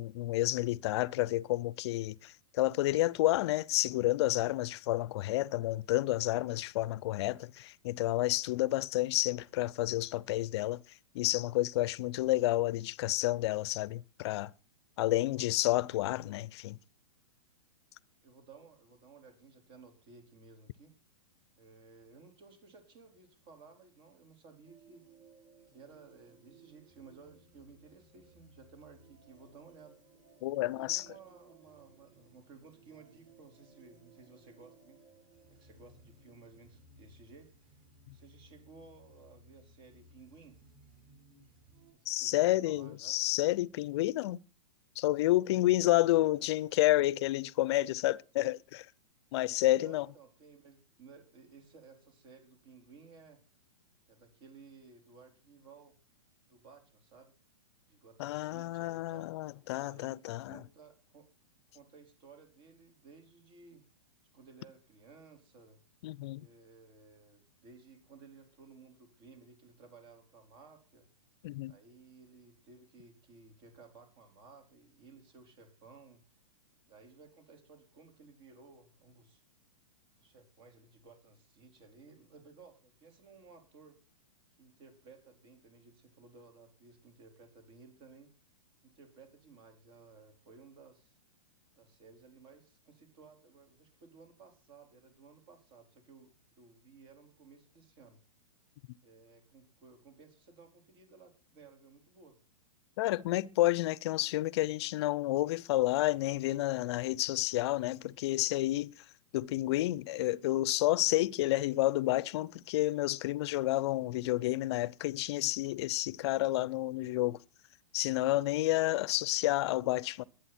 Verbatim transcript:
um ex-militar para ver como que, que ela poderia atuar, né, segurando as armas de forma correta, montando as armas de forma correta. Então ela estuda bastante sempre para fazer os papéis dela. Isso é uma coisa que eu acho muito legal, a dedicação dela, sabe? Para além de só atuar, né? Enfim. Eu vou dar uma, eu vou dar uma olhadinha, já até anotei aqui mesmo aqui. É, eu não eu acho que eu já tinha visto falar, mas não, eu não sabia que, que era é, desse jeito esse filme, mas eu, eu me interessei sim, já até marquei aqui, vou dar uma olhada. Pô, é Eu tenho massa, cara. uma, uma, uma, uma pergunta aqui, uma dica para você, se, não sei se você gosta também, já que você gosta de filme mais ou menos desse jeito. Você já chegou a ver a série Pinguim? Você já ouviu Série, falar já? série Pinguim, não. Só vi o Pinguins lá do Jim Carrey, aquele de comédia, sabe? Mas série, Ah, não. então, tem, mas né, esse, essa série do Pinguim é, é daquele, do arquirrival do Batman, sabe? De Gotham City e tal. Ah, tá, tá, tá. Conta, con- conta a história dele desde de, de quando ele era criança, Uhum, é, desde quando ele entrou no mundo do crime, ali que ele trabalhava para a máfia, uhum. aí ele teve que, que, que acabar com a máfia, e ele ser o chefão, daí vai contar a história de como que ele virou um dos chefões ali de Gotham City ali. É, igual, pensa num ator que interpreta bem também, do jeito que você falou da, da atriz que interpreta bem, ele também interpreta demais. Já foi uma das, das séries ali mais conceituadas agora. Acho que foi do ano passado, era do ano passado, só que eu, eu vi ela no começo desse ano. É, com- com- compensa você dar uma conferida lá dela, viu? É muito boa. Cara, como é que pode, né, que tem uns filmes que a gente não ouve falar e nem vê na, na rede social, né? Porque esse aí do Pinguim, eu, eu só sei que ele é rival do Batman porque meus primos jogavam videogame na época e tinha esse, esse cara lá no, no jogo. Senão eu nem ia associar ao Batman.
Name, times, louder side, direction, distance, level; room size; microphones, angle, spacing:
voice 1, 0.0-10.8 11.1-14.5 15.0-16.8 30.4-31.0 38.1-38.2 42.1-44.4 45.0-48.9 49.3-50.1 58.2-60.6 66.0-66.5 71.4-71.7 103.0-108.9 109.3-117.4 117.9-120.2, left 16 dB, 50° left, 0.7 m, -30 dB
voice 2, 15.0-15.5 18.2-20.9 21.6-25.1 25.7-30.0 30.6-35.0 35.5-37.8 38.1-40.6 41.9-43.2 45.5-46.6 49.7-53.4 54.1-56.0 56.4-57.3 57.9-59.3 59.8-60.2 60.4-61.3 61.7-63.9 64.3-65.8 66.4-71.1 71.7-76.2 76.9-79.4 80.2-84.0 84.6-88.3 88.8-91.1 91.8-98.2 99.0-102.4, right 4 dB, 45° right, 4.7 m, -57 dB
sound 1, 24.6-41.9, right 2 dB, 30° right, 4.5 m, -61 dB
22.5 x 9.1 x 4.4 m
hypercardioid pair, 120°, 17 cm